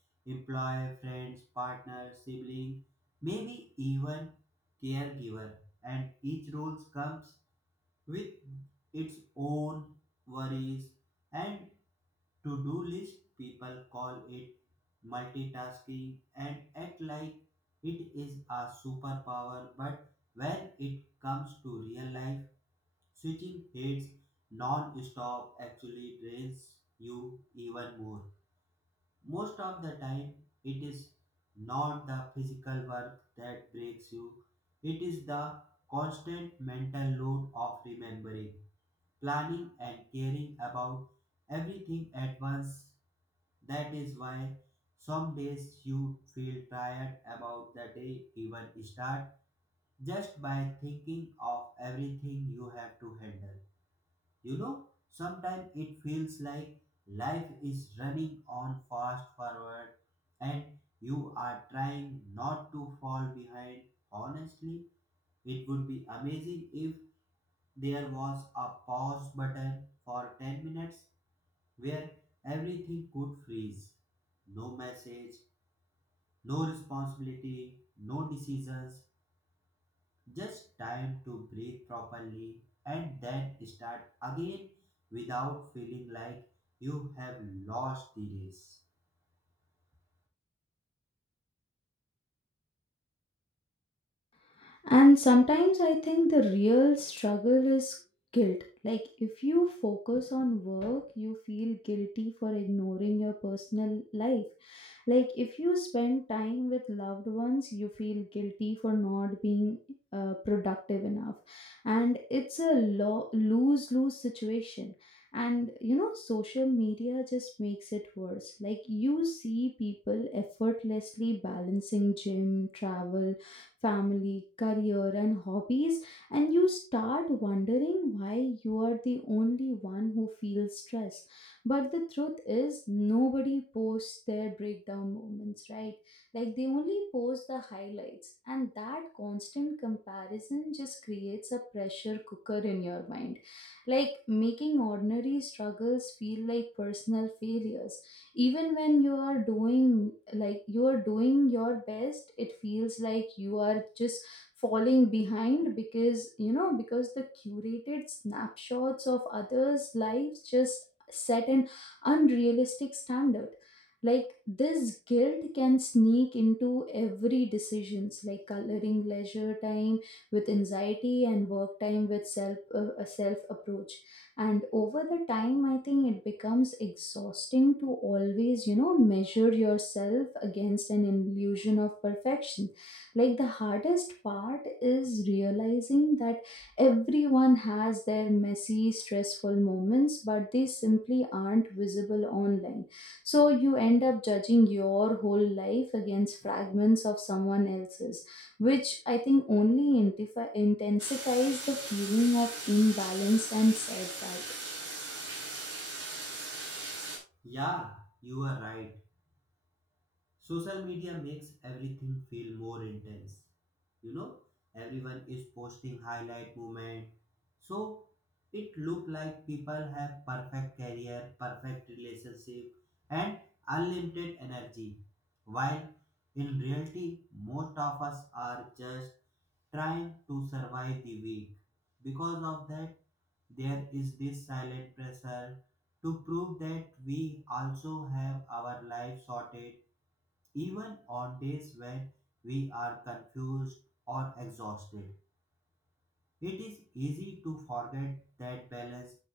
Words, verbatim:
employee, friends, partner, sibling, maybe even caregiver. And each role comes with its own worries and to-do list. People call it multitasking and act like it is a superpower, but when it comes to real life, switching heads non-stop actually drains you even more. Most of the time, it is not the physical work that breaks you, it is the constant mental load of remembering, planning, and caring about everything at once. That is why some days you feel tired about the day even start just by thinking of everything you have to handle. You know, sometimes it feels like life is running on fast forward and you are trying not to fall behind. Honestly, it would be amazing if there was a pause button for ten minutes where everything could freeze. No message, no responsibility, no decisions, just time to breathe properly and then start again without feeling like you have lost the race. And sometimes I think the real struggle is guilt. Like, if you focus on work, you feel guilty for ignoring your personal life. Like, if you spend time with loved ones, you feel guilty for not being uh, productive enough. And it's a lo- lose lose situation. And you know, social media just makes it worse. Like, you see people effortlessly balancing gym, travel, family, career, and hobbies, and you start wondering why you are the only one who feels stress. But the truth is, nobody posts their breakdown moments, right? Like, they only post the highlights, and that constant comparison just creates a pressure cooker in your mind, like making ordinary struggles feel like personal failures. Even when you are doing like you are doing your best, it feels like you are just falling behind because you know because the curated snapshots of others lives just set an unrealistic standard. Like, this guilt can sneak into every decisions, like coloring leisure time with anxiety and work time with self uh, a self approach. And over the time, I think it becomes exhausting to always you know measure yourself against an illusion of perfection. Like, the hardest part is realizing that everyone has their messy stressful moments, but they simply aren't visible online. So you end up judging your whole life against fragments of someone else's, which I think only intifi- intensifies the feeling of imbalance and self-doubt. Yeah, you are right. Social media makes everything feel more intense. You know, everyone is posting highlight moment. So it look like people have perfect career, perfect relationship, and unlimited energy. While in reality, most of us are just trying to survive the week. Because of that, there is this silent pressure to prove that we also have our life sorted even on days when we are confused or exhausted. It is easy to forget that balance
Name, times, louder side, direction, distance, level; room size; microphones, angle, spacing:
voice 1, 0.3-2.8 3.2-4.4 4.8-7.3 8.1-10.0 10.3-10.9 11.3-11.7 12.4-14.5 15.0-17.4 17.8-20.1 20.3-22.5 23.2-24.2 24.5-26.7 27.0-28.2 29.2-31.1 31.5-34.4 34.8-38.6 39.2-41.0 41.5-42.8 43.6-44.6 45.0-49.3 50.0-53.6 54.4-54.9 55.1-56.8 57.1-59.9 60.4-60.7 61.0-63.8 64.1-64.9 65.4-67.1 67.8-71.0 71.8-73.9 74.5-75.4 76.4-79.0 80.3-82.6 82.8-84.8 85.1-86.4 86.8-88.7 207.4-208.9 210.4-213.4 214.0-214.4 214.7-217.1 217.6-218.0 218.5-222.7 223.1-225.0 225.5-226.0 226.3-229.1 229.7-231.5 232.0-233.0 233.5-235.6 236.0-239.8 240.5-242.1 242.4-243.7 244.1-245.1 246.4-249.2, equal, 15° right, 3.2 m, -39 dB
voice 2, 94.6-97.9 98.3-98.6 98.8-109.8 110.1-114.9 115.3-138.1 138.5-142.2 142.5-160.8 161.1-163.5 164.0-173.4 173.7-204.4, left 1 dB, 30° left, 1.0 m, -29 dB
sound 1, 201.0-207.2, right 3 dB, 85° right, 3.8 m, -39 dB
7.8 x 7.4 x 3.6 m
head